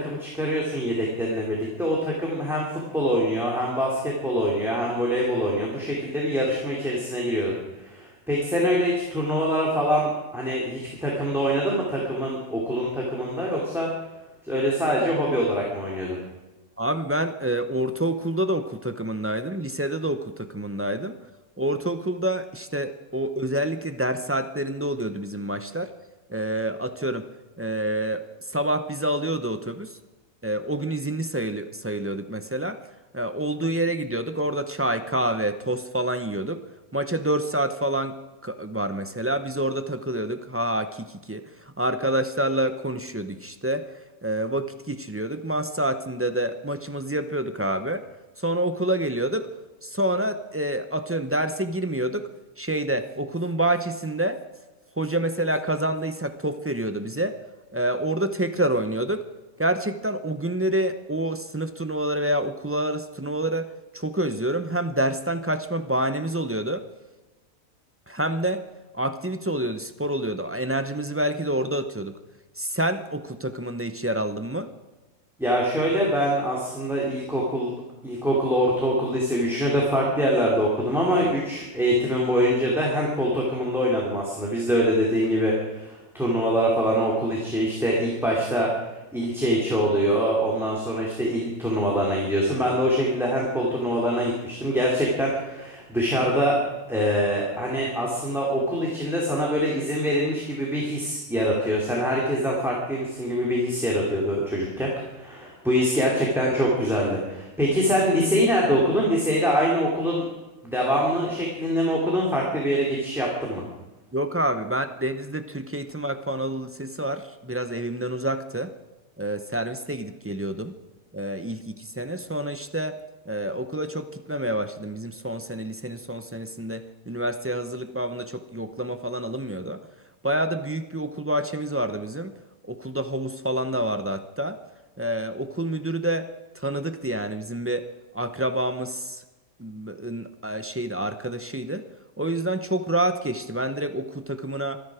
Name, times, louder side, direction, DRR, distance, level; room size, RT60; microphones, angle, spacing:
voice 1, 0.0-7.5 7.8-13.9 14.4-16.2 75.4-77.7 78.0-88.7 89.1-96.6 96.9-110.2 110.6-113.6, equal, ahead, -4 dB, 2.8 m, -24 dB
voice 2, 16.8-21.2 21.6-25.9 26.3-27.3 27.6-30.0 30.4-32.8 33.1-36.6 36.9-48.0 48.4-49.5 49.8-52.3 52.6-54.4 55.0-57.4 57.7-59.2 59.6-66.8 68.1-68.6 68.9-72.2 72.6-74.7 114.1-118.7 119.2-120.8 121.1-123.0 123.3-129.8 130.2-132.3 132.6-134.6 135.0-136.3 136.5-139.2 139.6-141.9 142.2-144.8, right 1 dB, 20° right, 9 dB, 0.3 m, -27 dB
25.5 x 10.5 x 4.9 m, 1.1 s
omnidirectional pair, 1.5 m